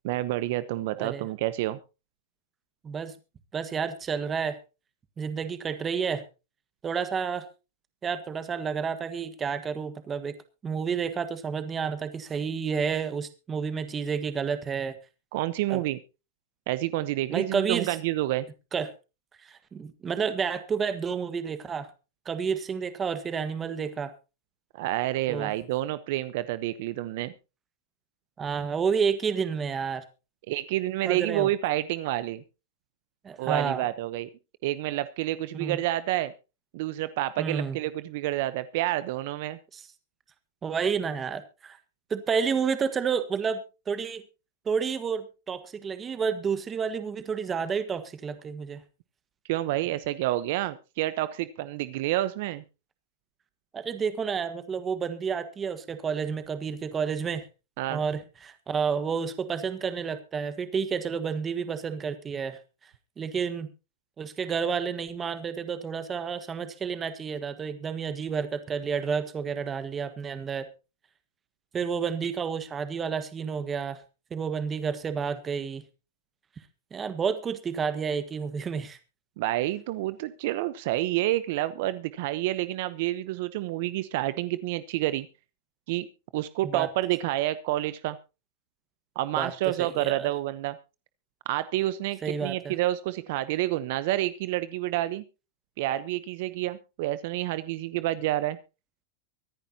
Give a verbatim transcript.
मैं बढ़िया। तुम बताओ, अरे तुम कैसे हो? बस बस यार चल रहा है। ज़िंदगी कट रही है। थोड़ा सा यार थोड़ा सा लग रहा था कि क्या करूं, मतलब एक मूवी देखा तो समझ नहीं आ रहा था कि सही है उस मूवी में चीज़ें कि गलत है। कौन सी अब मूवी? ऐसी कौन सी देख ली भाई जिसमें तुम कबीर कंफ्यूज हो गए? क, मतलब बैक टू बैक दो मूवी देखा। कबीर सिंह देखा और फिर एनिमल देखा। अरे तो भाई, दोनों प्रेम कथा देख ली तुमने? हाँ, वो भी एक ही दिन में यार। एक ही दिन में समझ देखी, रहे वो भी हो? फाइटिंग वाली। वो वाली बात हाँ। हो गई। एक में लव के लिए कुछ भी हम्म। कर जाता है, दूसरा पापा के लव के हम्म। लिए कुछ भी कर जाता है, प्यार दोनों में। वही ना यार। तो पहली मूवी तो चलो मतलब थोड़ी थोड़ी वो टॉक्सिक लगी, बट दूसरी वाली मूवी थोड़ी ज्यादा ही टॉक्सिक लग गई मुझे। क्यों भाई, ऐसा क्या हो गया? क्या टॉक्सिक पन दिख गया उसमें? अरे देखो ना यार, मतलब वो बंदी आती है उसके कॉलेज में, कबीर के कॉलेज में। हाँ। और आ, वो उसको पसंद करने लगता है, फिर ठीक है चलो बंदी भी पसंद करती है। लेकिन उसके घर वाले नहीं मान रहे थे तो थोड़ा सा समझ के लेना चाहिए था, तो एकदम ही अजीब हरकत कर लिया, ड्रग्स वगैरह डाल लिया अपने अंदर। फिर वो बंदी का वो शादी वाला सीन हो गया। फिर वो बंदी घर से भाग गई। यार बहुत कुछ दिखा दिया एक ही मूवी में। भाई तो वो तो चलो सही है, एक लव और दिखाई है, लेकिन आप ये भी तो सोचो मूवी की स्टार्टिंग कितनी अच्छी करी कि उसको टॉपर बात दिखाया है कॉलेज का। अब बात तो मास्टर सौ सही कर है रहा था यार। वो बंदा। आते ही उसने सही कितनी बात है। अच्छी तरह उसको सिखा दिया, देखो नजर एक ही लड़की पे डाली, प्यार भी एक ही से किया, कोई ऐसा नहीं हर किसी के पास जा रहा है।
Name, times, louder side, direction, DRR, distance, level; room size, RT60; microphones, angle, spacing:
voice 1, 0.0-1.8 15.3-16.0 16.7-18.5 24.7-27.3 30.5-32.4 33.4-34.3 34.6-36.3 36.7-39.6 49.5-52.6 57.8-58.0 79.4-85.3 85.9-86.1 86.3-88.2 89.2-90.8 91.5-95.2 95.8-98.6, right 15 dB, 55° right, 15 dB, 0.8 m, -29 dB
voice 2, 2.8-3.1 3.5-4.6 5.2-6.2 6.8-7.4 8.0-10.3 10.6-15.0 15.7-15.8 17.3-18.0 18.7-18.9 19.4-21.9 22.2-24.1 25.3-25.5 28.4-30.0 31.1-31.5 33.2-33.9 35.5-35.8 37.4-37.8 39.7-39.8 40.6-41.8 42.1-44.2 44.6-48.8 53.7-57.5 57.9-62.6 63.2-63.7 64.2-70.7 71.7-74.0 74.3-75.8 76.9-79.0 86.6-86.9 89.3-89.5 89.8-90.3 92.2-92.7, right 6 dB, 15° right, 11 dB, 1.5 m, -30 dB
24.0 x 10.0 x 2.8 m, 0.30 s
supercardioid pair, 155°, 0 cm